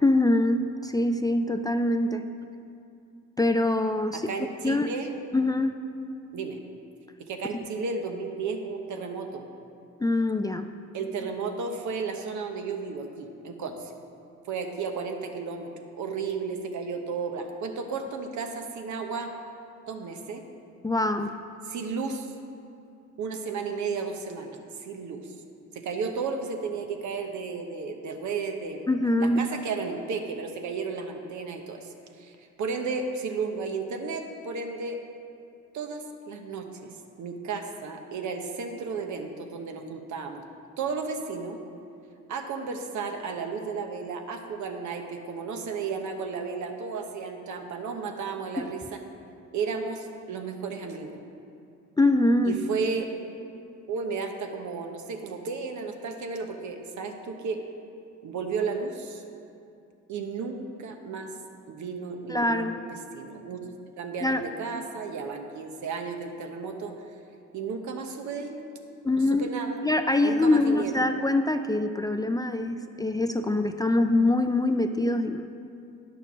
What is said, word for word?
Ujú. Sí, sí, totalmente. Pero sí, Acá en yo Chile ujú. dime, es que acá en Chile el dos mil diez hubo un terremoto. Mm, ya. El terremoto fue en la zona donde yo vivo, aquí, en Conce. Fue aquí a cuarenta kilómetros. Horrible, se cayó todo. Bla. Cuento corto, mi casa sin agua dos meses, Guau. sin luz una semana y media, dos semanas, sin luz. Se cayó todo lo que se tenía que caer de, de, de redes, de, las Ujú. casas quedaron en peque, pero se cayeron las antenas y todo eso. Por ende, sin luz no hay internet, por ende, todas las noches mi casa era el centro de eventos donde nos juntábamos todos los vecinos a conversar a la luz de la vela, a jugar naipes, como no se veía nada con la vela, todos hacían trampa, nos matábamos de la risa, éramos los mejores amigos. Y Ujú. fue, uy, me da hasta como, no sé, como pena, nostalgia verlo, porque sabes tú que volvió la luz y nunca más vino Claro. ningún vecino. Muchos se cambiaron de Claro. casa, ya van quince años del terremoto y nunca más supe de ahí, no supe Ujú. nada, Claro, ahí es nunca donde más uno se da vinieron. cuenta que el problema es es eso, como que estamos muy, muy metidos en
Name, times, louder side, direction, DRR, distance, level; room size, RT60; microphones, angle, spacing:
voice 1, 0.0-2.2 3.4-4.2 4.6-4.9 5.3-5.8 10.0-10.7 20.8-21.4 28.9-29.4 48.6-48.7 52.0-52.6 62.3-62.8 64.2-64.4 69.0-69.5 69.8-75.5, left 2 dB, 15° left, 7 dB, 0.3 m, -24 dB
voice 2, 4.1-5.1 6.3-6.6 7.2-9.4 10.9-13.9 14.5-15.7 16.0-19.3 19.9-20.4 21.7-22.3 23.2-25.4 25.7-28.9 29.2-35.0 35.7-36.9 37.2-40.4 40.8-41.6 42.3-49.0 49.5-51.2 52.4-53.1 53.9-57.6 58.2-59.2 60.1-61.3 61.7-63.6 64.0-66.9 67.5-68.6 69.2-69.8 70.2-71.1, right 4 dB, 70° right, 5 dB, 1.1 m, -33 dB
9.5 x 6.6 x 6.2 m, 2.5 s
cardioid pair, 90°, 30 cm